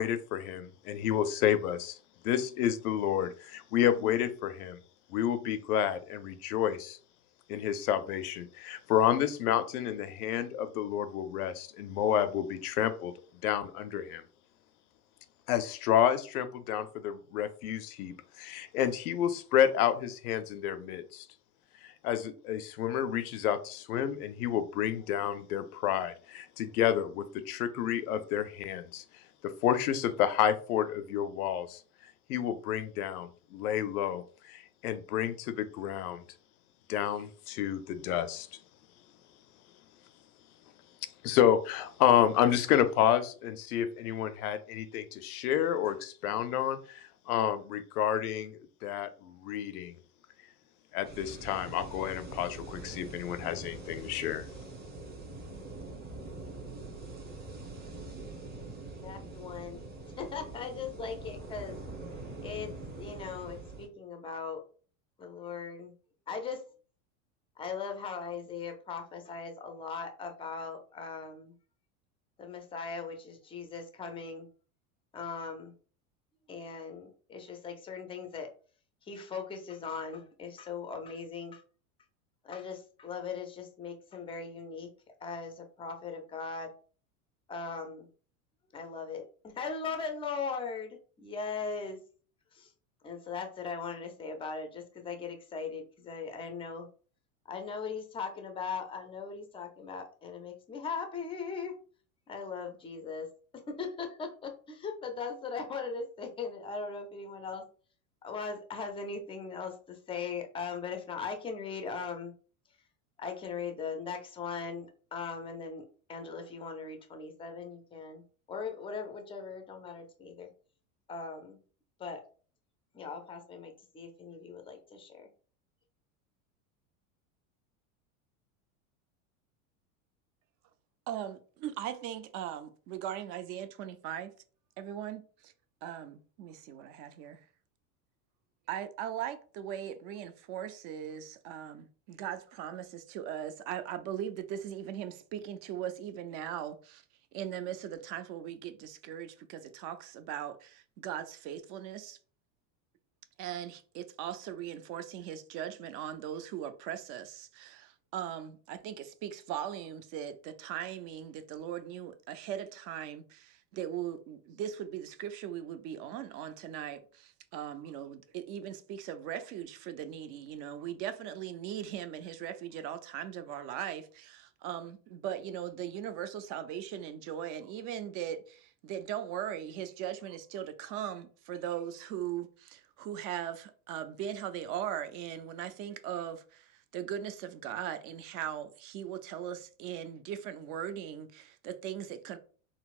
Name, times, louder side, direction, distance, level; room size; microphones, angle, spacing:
voice 1, 0.0-2.0 2.2-4.8 5.1-7.0 7.5-13.1 13.4-14.2 15.5-21.3 21.8-29.0 29.4-31.8 32.3-36.2 36.9-38.5 41.2-50.0 50.9-54.5, left 10 dB, 85° left, 0.6 m, -30 dB
sound 1, 51.0-63.9, right 2 dB, 20° right, 0.8 m, -44 dB
voice 2, 59.0-59.8 60.2-61.8 62.4-62.7 63.0-64.6 65.2-65.9 66.3-66.6 67.6-71.5 72.4-74.5 75.1-75.7 76.5-78.5 79.0-81.6 82.4-84.9 85.2-86.7 87.5-88.1 88.7-92.0 92.5-92.7 93.0-96.9 97.5-101.7 102.3-103.3 103.7-107.6 108.2-112.3 113.2-115.8 116.1-118.2 118.5-120.5 121.1-121.6 122.0-122.2 122.9-125.3, left 5 dB, 15° left, 0.4 m, -39 dB
voice 3, 131.1-134.3 134.8-135.5 135.8-137.4 138.7-147.0 147.3-152.2 153.4-192.4, right 10 dB, 45° right, 0.5 m, -39 dB
3.9 x 2.0 x 2.4 m
supercardioid pair, 110°, 43 cm